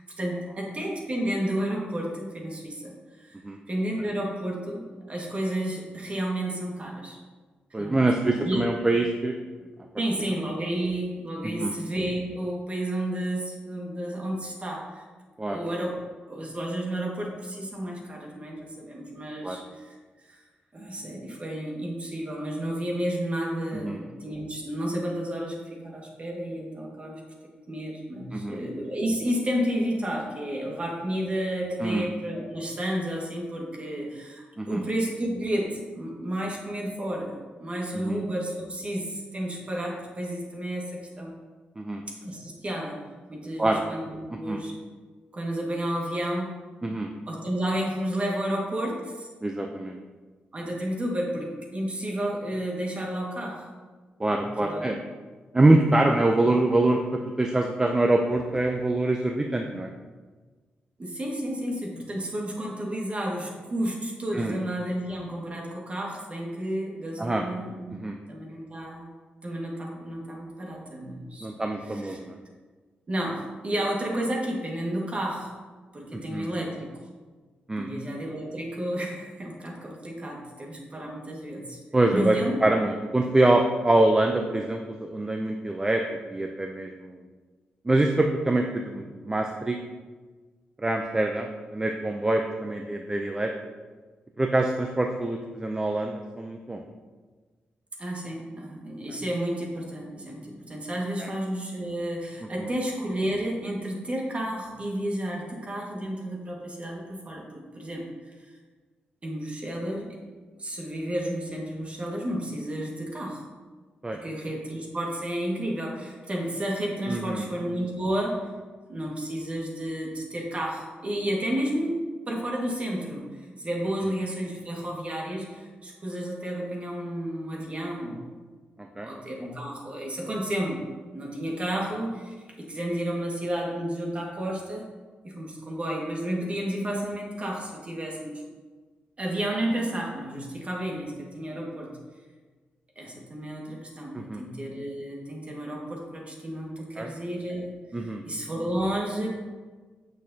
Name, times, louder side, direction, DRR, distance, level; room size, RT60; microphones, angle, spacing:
voice 1, 0.2-2.9 3.2-3.4 3.7-7.2 7.8-8.6 10.0-15.0 15.5-15.9 16.3-20.0 20.2-20.4 20.7-27.2 27.7-41.3 42.1-43.0 43.3-44.7 45.3-46.5 47.3-49.3 50.5-53.7 54.3-54.9 61.0-68.0 68.3-69.1 69.4-71.5 71.8-72.2 73.1-75.5 75.9-76.9 77.7-81.8 82.1-82.6 98.0-108.6 109.2-110.2 110.6-113.5 114.1-118.5 118.9-128.3 129.0-134.9 135.2-138.4 139.2-142.0 142.9-149.3, right 1 dB, 35° right, -2 dB, 1.7 m, -31 dB
voice 2, 7.7-9.4 11.4-11.8 15.4-15.6 19.4-19.6 23.7-24.0 28.3-28.6 31.8-32.1 34.6-34.8 38.0-38.2 41.8-42.0 43.6-43.8 44.4-44.6 46.8-47.1 49.4-50.0 54.2-55.0 55.5-59.9 64.3-64.6 67.2-67.4 67.9-68.2 71.4-72.4 76.3-76.5 77.7-77.9 81.9-86.0 86.3-87.2 87.8-89.8 90.8-93.5 94.4-96.8 101.2-101.3 102.6-102.7 114.0-114.2 117.1-117.5 129.0-129.1 144.1-144.4 147.0-147.1 147.9-148.2, right 2 dB, 20° right, 3 dB, 0.5 m, -25 dB
8.4 x 6.3 x 2.8 m, 1.4 s
cardioid pair, 100°, 4 cm